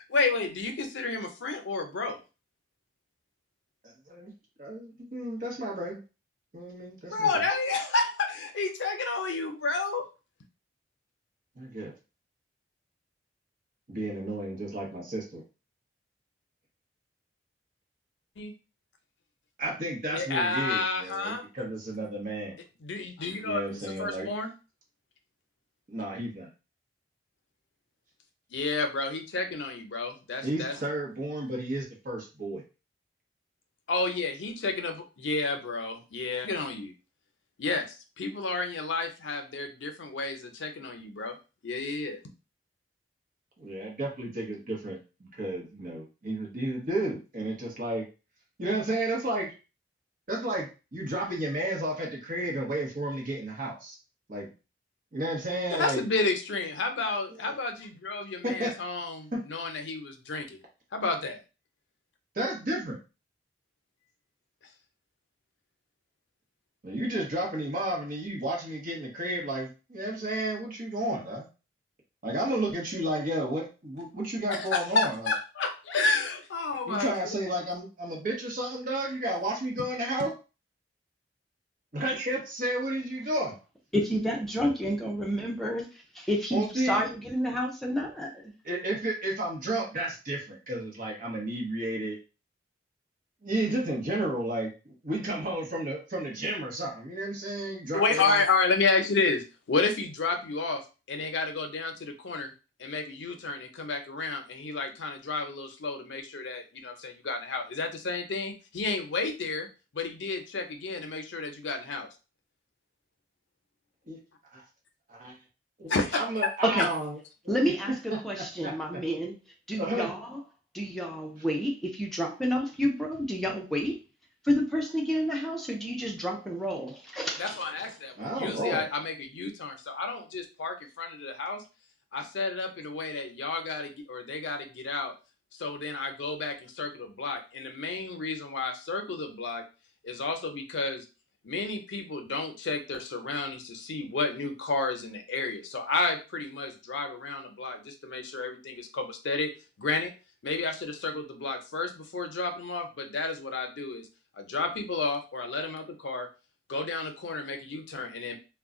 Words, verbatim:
Wait, wait. Do you consider him a friend or a bro? That's my bro. You know what I mean? That's bro, that, he checking on you, bro. I get being annoying just like my sister. I think that's what uh, it is, uh-huh. because it's another man. Do you, do you know, you know if it's the firstborn? Like, nah, he's not. Yeah, bro, he checking on you, bro. That's he's that's... third born, but he is the first boy. Oh yeah, he checking up. Yeah, bro. Yeah, checking on you. Yes, people are in your life have their different ways of checking on you, bro. Yeah, yeah, yeah. Yeah, I definitely think it's different because you know he's a, he's a dude, and it's just like you know what I'm saying. That's like that's like you dropping your man's off at the crib and waiting for him to get in the house. Like you know what I'm saying? That's like, a bit extreme. How about how about you drove your man's home knowing that he was drinking? How about that? That's different. You just dropping him off and then you watching him get in the crib like, you know what I'm saying? What you doing, huh? Like, I'm gonna look at you like, yo, what what, what you got going on? Like, oh, you trying to say like I'm I'm a bitch or something, dog? You gotta watch me go in the house? Like, you know what I'm saying? What is you doing? If you got drunk, you ain't gonna remember if you well, saw you get in the house or not. If if, if I'm drunk, that's different because it's like I'm inebriated. Yeah, just in general, like we come home from the from the gym or something. You know what I'm saying? Drop Wait, all right, all right. Let me ask you this: what if he drop you off and then got to go down to the corner and make a U-turn and come back around, and he like kind of drive a little slow to make sure that you know what I'm saying you got in the house? Is that the same thing? He ain't wait there, but he did check again to make sure that you got in the house. I'm not, okay, um, let me ask a question, my men. Do y'all do y'all wait if you dropping off you, bro? Do y'all wait for the person to get in the house, or do you just drop and roll? That's why I asked that. I Usually, I, I make a U-turn, so I don't just park in front of the house. I set it up in a way that y'all gotta get, or they gotta get out. So then I go back and circle the block. And the main reason why I circle the block is also because many people don't check their surroundings to see what new car is in the area. So I pretty much drive around the block just to make sure everything is copacetic. Granted, maybe I should have circled the block first before dropping them off, but that is what I do is I drop people off or I let them out the car, go down the corner, make a U-turn, and then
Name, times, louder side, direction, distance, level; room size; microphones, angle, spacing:
voice 1, 0.1-2.2 7.1-10.1 18.4-18.5 20.1-21.4 22.8-24.5 28.5-30.7 33.9-36.9 37.6-41.4 41.6-42.2 55.7-60.6 60.9-61.4 74.5-77.1 97.9-100.8 101.1-102.5 102.8-109.7 109.9-112.1 115.9-116.5 116.8-116.9 127.4-131.6 132.1-135.1 135.6-139.6 140.0-141.0 141.4-149.5 149.8-150.1 150.4-154.1 154.4-156.3 156.7-158.4, left 3 dB, 90° left, 0.6 m, -31 dB
voice 2, 3.8-4.3 4.6-6.0 6.5-7.4 11.6-11.9 13.9-15.4 19.6-22.6 23.4-24.3 25.9-26.5 30.4-32.6 43.6-48.1 48.6-49.5 50.3-54.0 54.3-54.5 55.1-56.0 57.3-57.6 58.4-58.8 59.3-59.4 62.3-63.0 66.8-71.5 72.2-75.3 76.9-80.3 81.9-83.6 86.5-87.0 88.6-92.2 93.4-98.4 114.1-114.2 114.5-114.6 115.1-115.4 115.8-117.2 117.4-117.7 118.1-119.0 119.8-120.1 127.8-127.9 128.2-128.9, right 1 dB, 50° right, 1.0 m, -32 dB
voice 3, 83.9-88.5 116.6-116.9 117.5-119.3 119.7-120.4 120.7-124.0 124.4-127.6, equal, ahead, 0.6 m, -30 dB
2.3 x 2.2 x 3.7 m
head